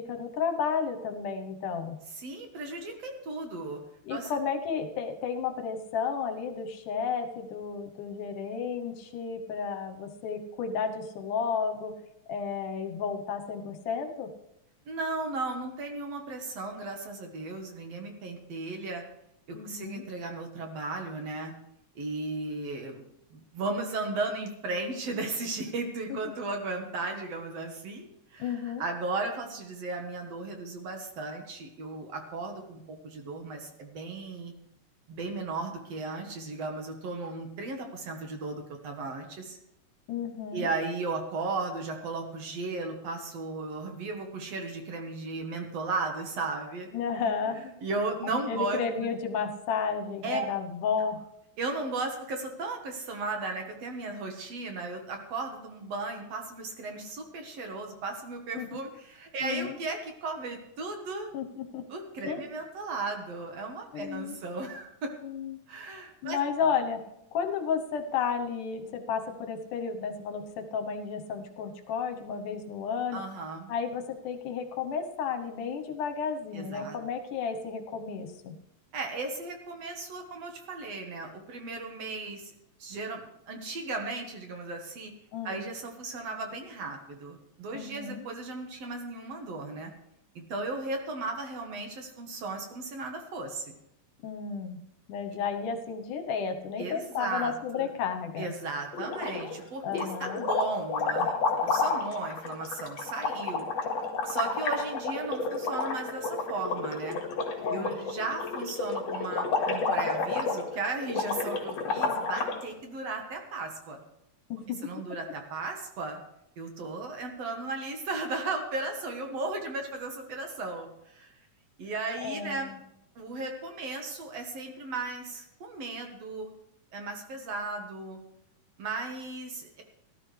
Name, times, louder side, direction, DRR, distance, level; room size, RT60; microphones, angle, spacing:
voice 1, 0.0-2.0 4.0-11.9 12.3-14.3 19.5-20.0 26.1-26.2 28.4-28.8 40.1-40.7 46.9-47.7 48.5-51.2 58.6-58.7 59.4-59.8 61.3-61.9 62.2-62.4 63.9-64.4 65.2-65.6 66.2-67.0 67.3-73.2 73.7-78.6 85.3-85.6 87.7-88.2 94.2-94.8 95.1-98.5 99.8-100.4 107.6-107.9 114.5-114.9 122.2-122.8, left 6 dB, 80° left, 6 dB, 2.6 m, -32 dB
voice 2, 2.1-3.8 4.1-4.4 14.9-19.0 19.5-21.5 22.0-34.5 35.1-39.6 40.5-46.9 47.8-49.1 50.2-50.5 51.6-61.3 61.9-65.1 65.7-66.4 73.1-73.7 76.5-77.0 78.9-82.5 82.8-85.1 85.4-89.9 90.5-93.8 96.8-97.9 98.4-103.7 104.3-107.2 107.7-114.0 114.8-116.2 116.6-121.3 121.8-122.7 123.2-126.5 126.9-128.2 128.8-129.8, right 3 dB, 60° right, 3 dB, 2.3 m, -35 dB
sound 1, 98.9-99.6 99.9-112.6, left 4 dB, 55° left, 2.9 m, -30 dB
18.0 x 12.0 x 3.3 m, 0.81 s
omnidirectional pair, 3.6 m